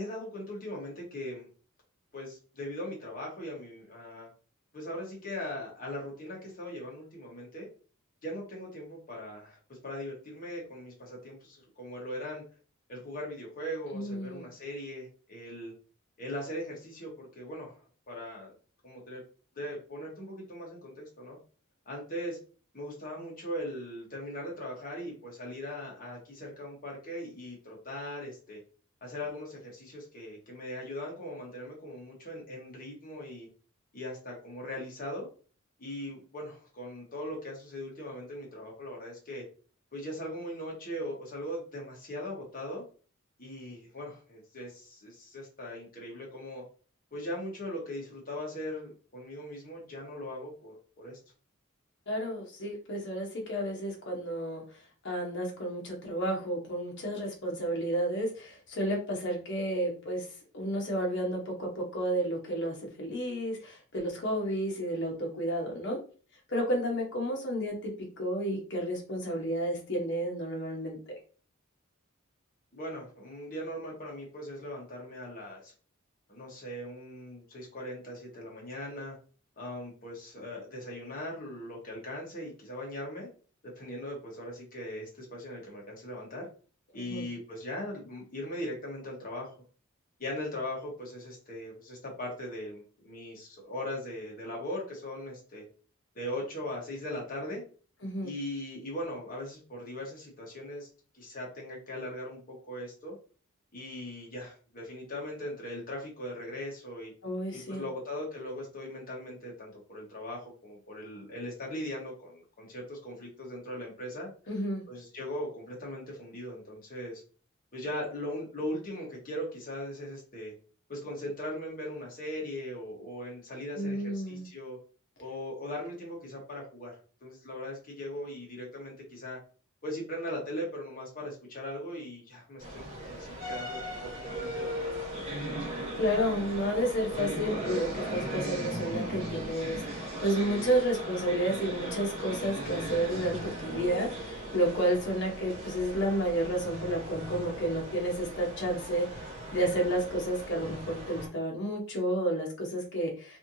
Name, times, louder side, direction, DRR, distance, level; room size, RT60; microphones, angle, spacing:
voice 1, 0.0-1.5 2.1-4.3 4.7-7.7 8.2-12.4 12.9-15.7 16.2-17.8 18.1-18.6 18.8-19.2 19.5-21.4 21.8-22.4 22.7-28.6 29.0-33.5 33.9-35.3 35.8-39.4 39.9-42.8 43.4-46.6 47.1-51.2 72.7-75.7 76.3-79.2 79.6-83.3 83.6-86.5 86.9-89.5 90.2-95.6 96.1-97.6 98.2-100.9 101.1-103.1 103.7-107.1 107.5-114.3 114.9-117.2 117.7-120.5 120.9-124.8 125.2-126.9 127.2-129.4 129.8-135.7, left 1 dB, 45° left, -2 dB, 1.3 m, -39 dB
voice 2, 13.9-14.5 52.1-54.6 55.0-60.3 60.5-66.0 66.5-71.0 87.1-87.3 98.0-98.3 107.2-107.8 114.5-114.8 123.7-124.4 136.0-149.2 149.5-153.4, right 1 dB, 60° left, 0 dB, 1.1 m, -31 dB
sound 1, 132.6-151.3, right 1 dB, 30° right, 1.3 m, -38 dB
3.3 x 2.7 x 2.7 m, 0.39 s
head